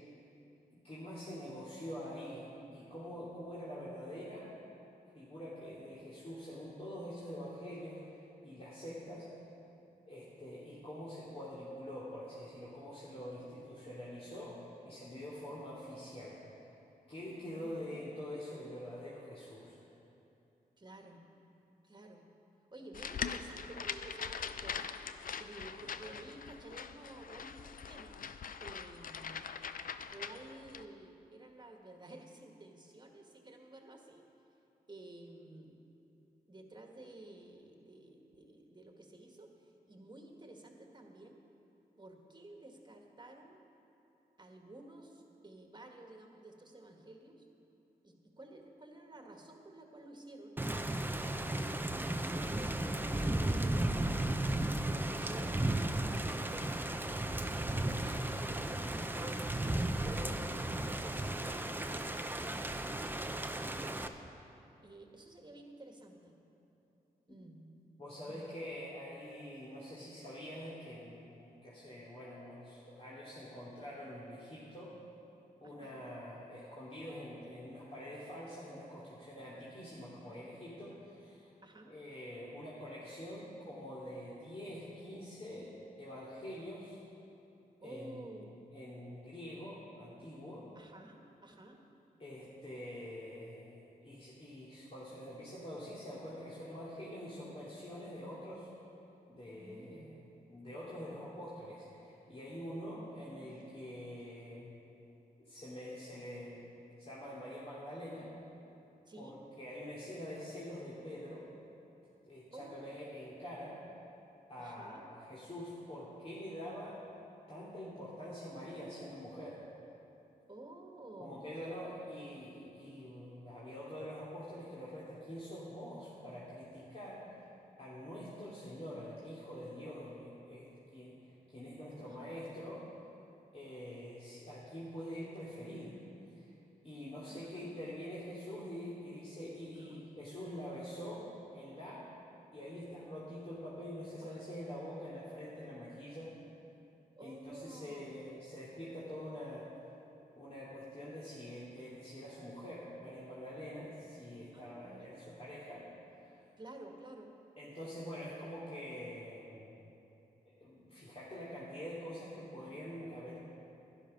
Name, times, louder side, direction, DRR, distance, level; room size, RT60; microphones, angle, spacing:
voice 1, 0.8-4.5 5.1-9.2 10.1-16.4 17.1-19.8 67.3-67.4 68.0-74.9 75.6-81.5 81.9-85.7 86.0-87.0 87.8-90.7 92.2-98.7 99.3-100.2 100.5-104.7 105.4-106.6 107.0-108.3 109.2-111.4 112.2-113.8 114.5-117.0 117.5-119.6 121.2-127.5 127.8-132.8 133.5-136.0 136.3-136.5 136.8-142.0 142.5-146.3 147.2-149.7 150.3-155.9 156.1-156.4 157.6-159.8 160.5-163.5, equal, 40° left, -8 dB, 2.7 m, -46 dB
voice 2, 8.9-9.2 17.4-17.8 20.8-21.2 21.8-22.2 22.7-24.9 25.4-29.5 30.1-34.3 34.9-35.8 36.5-41.4 42.0-43.6 44.4-47.4 48.0-50.6 52.3-54.3 54.8-55.8 56.1-56.7 57.4-59.6 59.9-64.2 64.8-66.3 67.3-67.6 68.2-68.5 75.6-76.1 81.6-82.0 87.8-88.6 90.7-91.8 99.6-100.0 109.1-109.4 112.5-112.8 114.6-115.1 120.5-121.5 132.0-132.5 137.3-137.8 139.7-140.1 144.2-144.4 147.2-148.2 154.5-155.4 156.6-157.3, right 2 dB, 30° right, 2 dB, 1.8 m, -52 dB
sound 1, 22.9-30.8, left 7 dB, 60° left, 0.5 m, -42 dB
Thunder / Rain, 50.6-64.1, right 1 dB, 15° right, 0.7 m, -35 dB
11.5 x 11.0 x 5.4 m, 2.9 s
cardioid pair, 50°, 16 cm